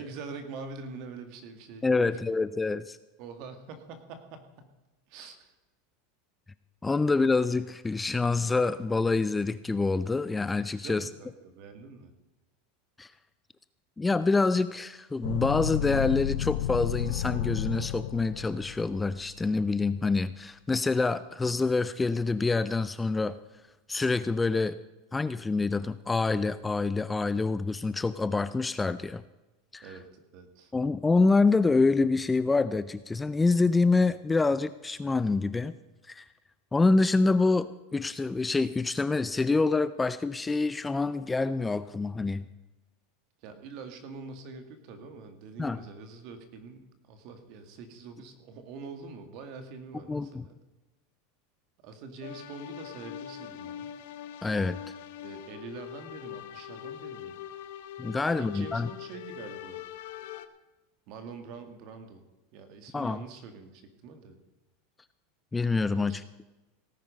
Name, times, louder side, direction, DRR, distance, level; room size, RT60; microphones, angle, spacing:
voice 1, 0.0-2.3 3.2-4.7 5.1-5.5 10.7-12.1 29.8-30.7 43.4-50.6 51.8-53.9 55.2-57.4 58.4-59.8 61.1-62.2 62.5-64.4 66.0-66.2, right 4 dB, 55° right, 8 dB, 2.2 m, -45 dB
voice 2, 1.8-3.0 6.8-11.1 13.0-13.1 14.0-23.4 23.9-24.8 25.1-29.2 29.7-29.8 30.7-35.7 36.1-36.3 36.7-42.5 45.6-45.8 50.1-50.4 54.4-54.9 58.0-58.9 62.9-63.2 65.5-66.2, left 3 dB, 10° left, 14 dB, 0.4 m, -26 dB
sound 1, 15.2-19.3, left 12 dB, 90° left, 0.5 m, -31 dB
sound 2, 52.2-60.5, left 10 dB, 70° left, 1.0 m, -42 dB
17.5 x 9.7 x 5.2 m, 1.1 s
supercardioid pair, 135°, 0 cm